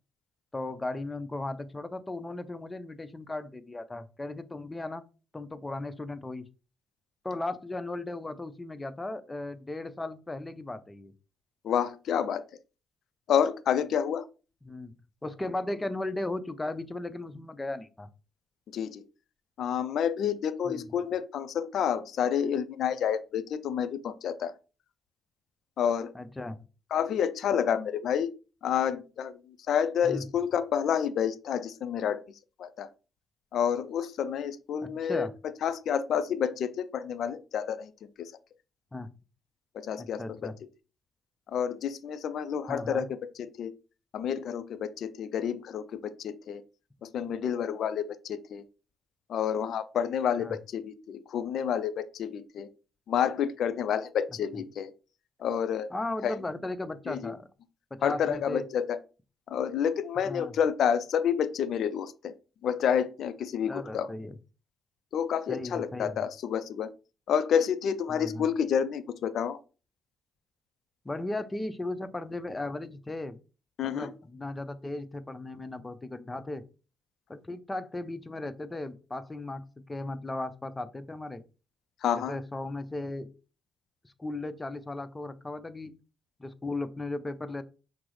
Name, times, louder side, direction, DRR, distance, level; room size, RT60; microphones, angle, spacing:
voice 1, 0.5-5.0 5.3-6.5 7.2-11.1 14.6-14.9 15.2-18.1 20.6-20.9 26.1-26.7 30.0-30.2 34.8-35.3 38.9-39.1 40.0-40.6 42.7-43.1 50.4-50.6 55.9-57.5 57.9-58.7 60.3-60.5 63.7-64.4 65.5-66.2 68.1-68.5 71.0-73.4 73.8-76.6 77.3-81.4 82.3-83.3 84.2-86.0 86.4-87.6, left 2 dB, 20° left, 11 dB, 0.6 m, -36 dB
voice 2, 11.6-12.4 13.3-14.3 18.7-19.0 19.6-24.5 25.8-26.1 26.9-28.3 28.6-32.2 32.6-32.9 33.5-35.3 35.6-37.9 38.2-38.3 39.7-40.5 41.5-43.1 43.4-43.7 44.1-46.6 47.0-48.6 49.3-52.7 53.1-54.9 55.4-55.9 56.2-56.4 57.1-57.3 58.0-59.0 59.5-62.3 62.6-64.1 65.1-66.9 67.3-69.6 73.8-74.1 82.0-82.3, left 8 dB, 65° left, 13 dB, 0.4 m, -29 dB
6.0 x 2.0 x 3.1 m, 0.33 s
hypercardioid pair, 45°, 0 cm